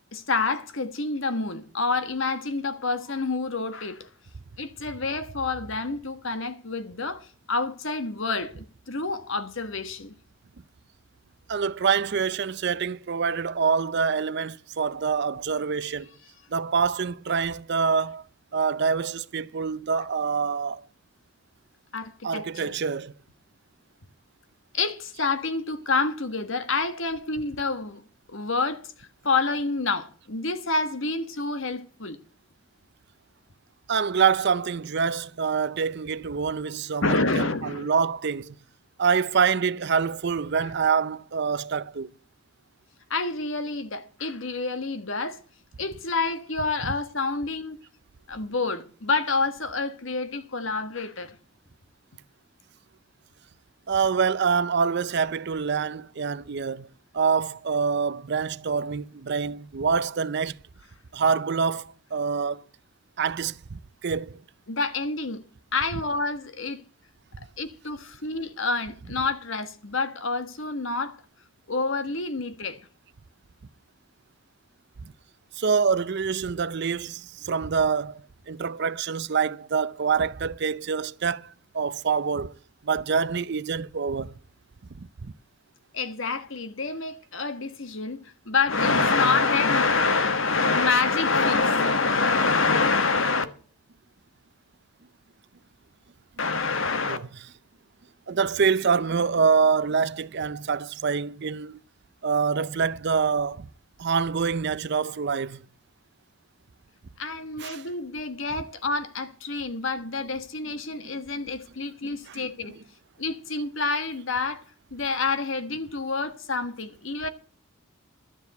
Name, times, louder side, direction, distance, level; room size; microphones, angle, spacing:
voice 1, 0.1-4.1 4.6-10.1 21.9-22.7 24.7-28.0 28.3-32.2 37.0-37.9 43.1-45.4 45.8-47.8 48.3-51.3 64.7-65.4 65.7-66.8 67.4-71.1 71.7-72.8 85.9-93.4 96.4-97.2 107.2-112.7 113.2-114.6 114.9-117.3, left 3 dB, 60° left, 1.5 m, -27 dB
voice 2, 11.5-16.1 16.5-18.2 18.5-20.8 22.2-23.1 33.9-38.5 39.0-42.1 53.9-56.9 57.1-60.6 61.1-62.6 63.2-64.4 75.0-75.1 75.6-82.6 82.8-84.4 85.0-85.3 97.1-97.3 98.3-101.8 102.2-103.7 104.0-105.7 107.6-107.8 111.1-111.2 112.0-112.4, right 5 dB, 50° right, 0.5 m, -26 dB
12.5 x 7.1 x 8.0 m
head